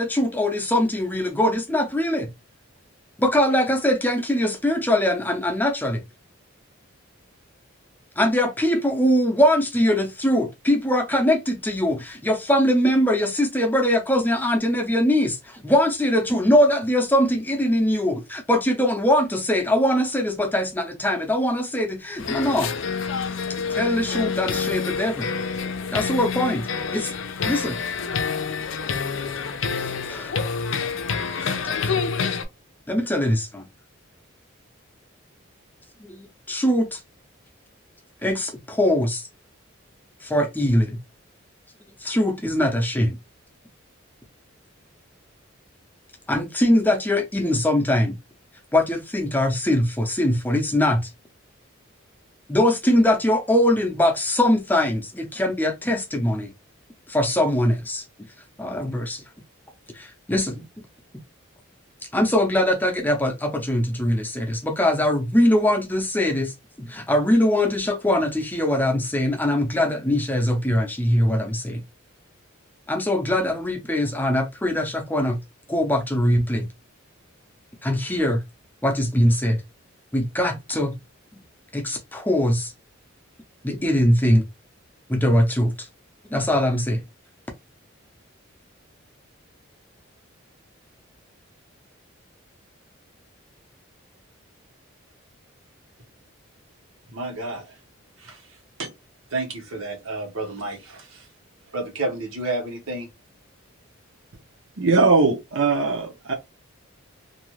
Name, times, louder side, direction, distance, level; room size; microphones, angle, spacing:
voice 1, 0.0-2.3 3.2-6.0 8.2-22.7 23.7-25.3 25.9-26.7 26.9-27.1 27.4-27.8 30.1-30.3 31.4-31.8 32.9-33.7 36.0-37.0 38.2-39.3 40.2-41.0 42.0-43.2 46.3-48.2 48.7-51.0 52.5-56.5 57.1-58.0 58.6-59.2 59.9-60.6 62.1-71.8 72.9-75.4 75.7-76.7 77.8-78.4 78.8-79.6 80.1-80.9 81.7-82.7 83.6-84.5 85.1-85.9 86.3-87.0, left 1 dB, 10° left, 0.6 m, -22 dB
sound 1, 22.2-32.4, left 5 dB, 65° left, 0.5 m, -27 dB
voice 2, 97.1-97.6 98.2-98.4 98.8-98.9 99.3-101.0 101.7-103.1, right 2 dB, 85° right, 1.2 m, -30 dB
voice 3, 104.8-106.3, right 3 dB, 65° right, 0.7 m, -20 dB
2.6 x 2.4 x 3.0 m
head